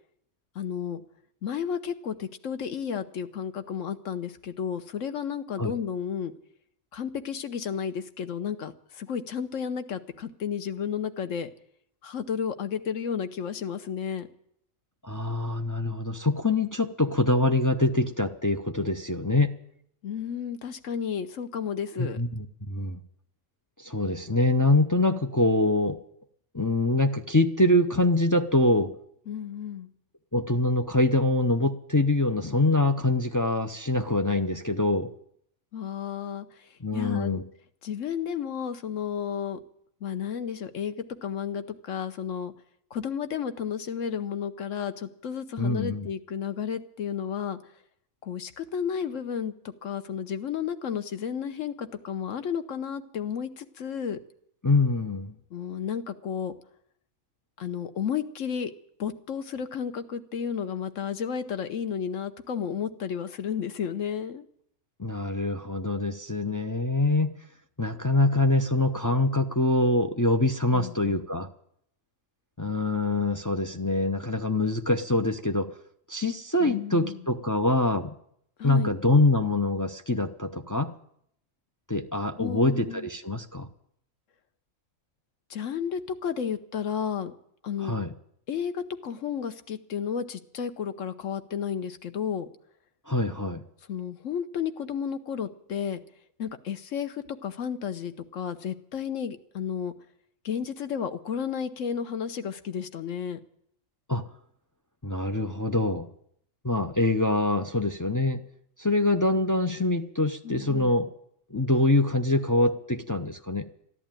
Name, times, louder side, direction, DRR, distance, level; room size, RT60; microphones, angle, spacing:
voice 1, 0.5-1.0 1.4-6.3 6.9-11.5 12.0-14.3 20.0-22.2 29.3-29.9 35.7-37.4 37.8-39.6 40.0-42.5 42.9-47.6 48.2-49.5 49.8-54.2 55.5-56.5 57.6-58.7 59.0-64.4 70.7-71.2 76.6-77.3 78.6-79.0 82.4-83.1 85.5-87.3 87.6-87.9 88.5-92.5 93.9-96.0 96.4-99.9 100.4-103.4 110.4-110.9, left 7 dB, 70° left, 10 dB, 1.2 m, -32 dB
voice 2, 15.0-19.6 22.0-23.0 23.8-26.0 26.5-28.9 30.3-35.1 36.8-37.4 45.6-46.1 54.6-55.3 65.0-67.3 67.8-71.5 72.6-75.7 76.1-78.1 78.6-80.9 81.9-83.7 87.8-88.1 93.1-93.6 104.1-104.2 105.0-106.1 106.6-108.4 108.8-111.1 111.5-113.7, left 2 dB, 25° left, 6 dB, 0.4 m, -24 dB
13.5 x 11.0 x 8.9 m, 0.71 s
omnidirectional pair, 1.4 m